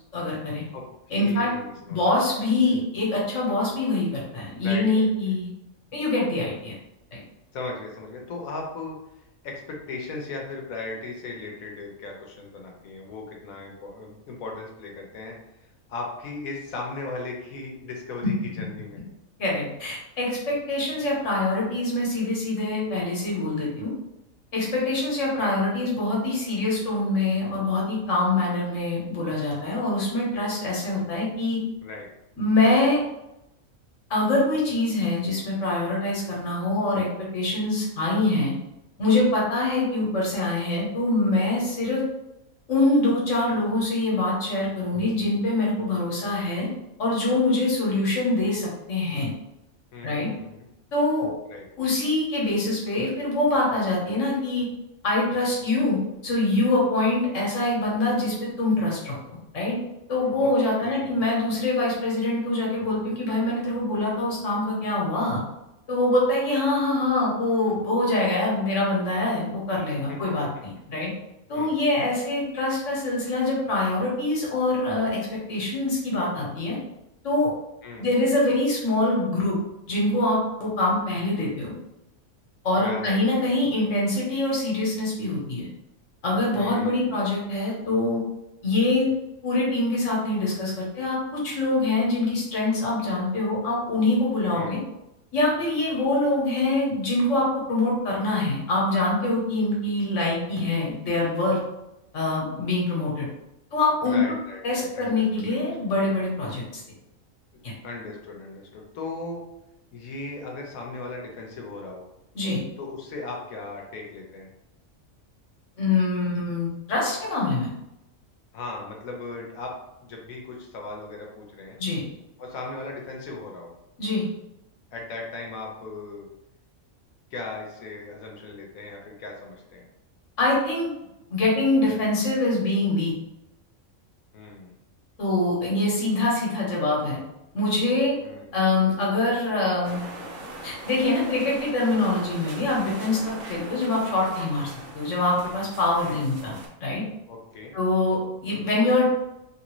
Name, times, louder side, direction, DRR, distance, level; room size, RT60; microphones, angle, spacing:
voice 1, 0.1-0.6 1.1-1.5 1.9-5.5 5.9-6.7 7.1-7.2 18.2-18.3 19.4-23.9 24.5-31.6 32.4-33.0 34.1-37.1 37.3-38.5 39.0-42.0 42.7-46.7 47.0-49.3 50.0-50.3 50.9-51.3 51.8-54.7 55.0-59.8 60.1-65.4 65.9-71.1 71.5-75.2 75.5-76.8 77.2-77.5 78.0-79.6 79.9-81.7 82.6-85.7 86.2-88.2 88.6-89.1 89.4-91.2 91.4-94.8 95.3-101.6 102.1-103.3 103.7-104.2 104.6-106.8 112.3-112.6 115.8-117.7 121.8-122.0 124.0-124.2 130.4-130.9 131.3-133.1 135.2-137.2 137.5-138.2 138.5-140.0 140.6-147.0 147.7-149.0, left 2 dB, 65° left, -4 dB, 1.4 m, -24 dB
voice 2, 1.1-2.2 4.6-5.1 7.5-9.0 9.4-15.3 15.9-19.0 31.8-32.1 49.9-50.7 51.5-51.6 60.4-60.5 60.8-61.1 70.1-70.2 71.5-71.7 77.8-78.1 82.7-83.6 86.5-87.2 94.5-94.8 104.0-105.7 107.8-109.4 109.9-112.0 112.8-114.5 118.5-119.7 120.0-121.8 122.4-123.7 124.9-126.3 127.3-129.9 134.3-134.8 138.2-138.6 146.0-146.3 147.3-147.7, left 3 dB, 85° left, 0 dB, 1.2 m, -37 dB
sound 1, 139.8-146.7, right 2 dB, 70° right, 1.0 m, -40 dB
3.2 x 2.5 x 3.0 m, 0.88 s
omnidirectional pair, 1.4 m